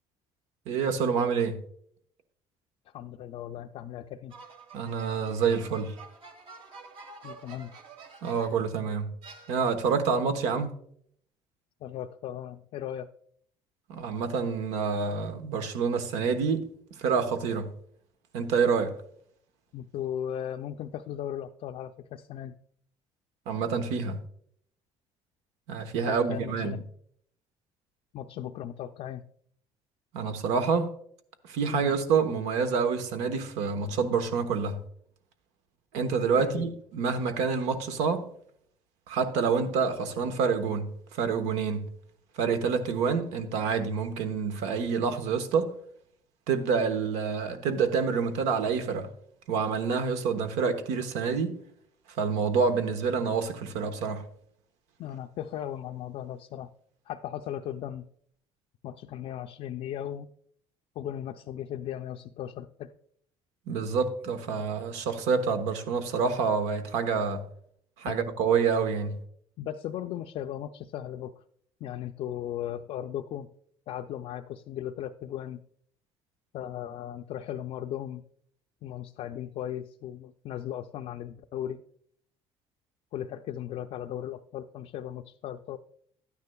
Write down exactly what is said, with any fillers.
ايه يا سلام، عامل ايه؟ الحمد لله، والله انت عامل ايه يا كريم؟ انا زي الفل. كله تمام. اه، كله تمام. يا اتفرجت على الماتش يا عم؟ اتفرجت، اه، ايه رايك؟ عامة. آه، برشلونة السنة دي فرقة خطيرة. انت ايه رأيك؟ انتوا آه، ممكن تاخدوا دوري الابطال على فكره السنه دي. عامة فيها. آه، فيها قوي وماتش كمان. ماتش بكره متوقعين. انا بصراحة في حاجة يا اسطى مميزة قوي السنة دي في ماتشات برشلونة كلها. انت ايه؟ دلوقتي مهما كان الماتش صعب، حتى لو انت خسران فرق جون، فرق جونين، فرق تلات جوان، انت عادي ممكن في اي لحظة يا اسطى تبدأ ال... تبدأ تعمل ريمونتادا على أي فرقة. وعملناها يا اسطى قدام فرق كتير السنة دي. فالموضوع بالنسبة لي أنا واثق في الفرقة بصراحة. انا اتفق قوي مع الموضوع ده بصراحه، حتى حصلت قدام. الماتش كان مية وعشرين دقيقه و- وجون المكسب جه في الدقيقه مية وستاشر كده. بالظبط، فالشخصية بتاعت برشلونة بصراحة بقت حاجة حاجة قوية أوي يعني. بس برضه مش هيبقى ماتش سهل بكره. يعني انتوا آه، في ارضكم، تعادلوا معاكم سجلوا ثلاث اجوان، فانتوا رايحين لهم ارضهم. هم مستعدين كويس ونازلوا اصلا عن الدوري. كل تركيزهم دلوقتي على دوري الأبطال، فمش هيبقى ماتش سهل خالص.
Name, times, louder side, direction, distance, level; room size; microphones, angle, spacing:
voice 1, 0.7-1.6 4.7-6.0 8.2-9.1 9.5-10.7 13.9-16.7 17.0-17.7 18.3-19.0 23.5-24.2 25.7-26.8 30.1-30.9 31.4-34.8 35.9-38.3 39.1-41.9 42.4-45.7 46.5-49.1 49.5-51.6 52.2-54.2 63.7-67.4 68.0-69.1, right 5 dB, 90° right, 1.0 m, -27 dB
voice 2, 2.9-4.4 7.2-7.7 11.8-13.1 19.7-22.6 26.0-26.8 28.1-29.2 31.7-32.0 36.4-36.7 55.0-56.7 57.1-58.1 58.8-60.3 61.0-62.9 68.1-68.2 69.6-71.4 71.8-73.5 73.9-75.6 76.5-78.2 78.8-81.8 83.1-85.8, left 11 dB, 60° left, 0.4 m, -37 dB
sound 1, 4.3-8.7 9.2-10.0, right 4 dB, 60° right, 1.5 m, -49 dB
11.5 x 9.5 x 2.2 m
cardioid pair, 110°, 11 cm